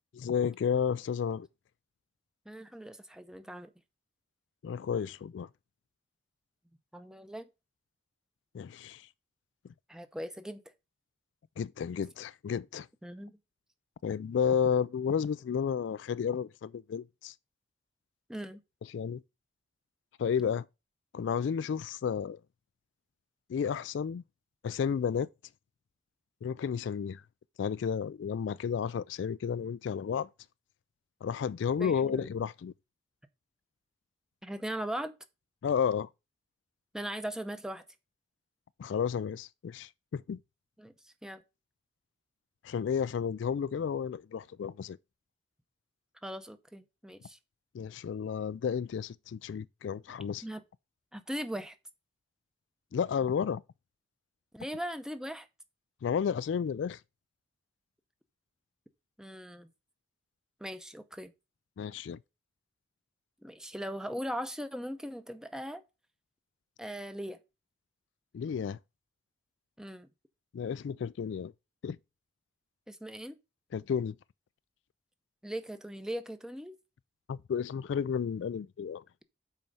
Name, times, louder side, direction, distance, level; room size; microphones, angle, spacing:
voice 1, 0.1-1.5 4.6-5.5 8.5-9.1 11.6-12.9 14.0-17.3 18.9-19.2 20.2-20.7 21.1-22.4 23.5-24.2 24.6-25.3 26.4-27.2 27.6-30.3 31.2-32.7 35.6-36.1 38.8-40.4 42.6-45.0 47.7-50.4 52.9-53.6 56.0-57.0 61.8-62.2 68.3-68.8 70.5-71.5 71.8-72.0 73.7-74.2 77.3-79.0, left 7 dB, 70° left, 0.3 m, -32 dB
voice 2, 2.5-3.7 6.9-7.5 9.9-10.6 13.0-13.4 18.3-18.6 31.8-32.3 34.4-35.1 36.9-37.8 40.8-41.4 46.2-47.4 50.4-50.6 51.1-51.7 54.5-55.5 59.2-59.7 60.6-61.3 63.4-65.8 66.8-67.4 69.8-70.1 72.9-73.4 75.4-76.8, equal, 5° right, 0.7 m, -39 dB
7.4 x 4.6 x 5.4 m
head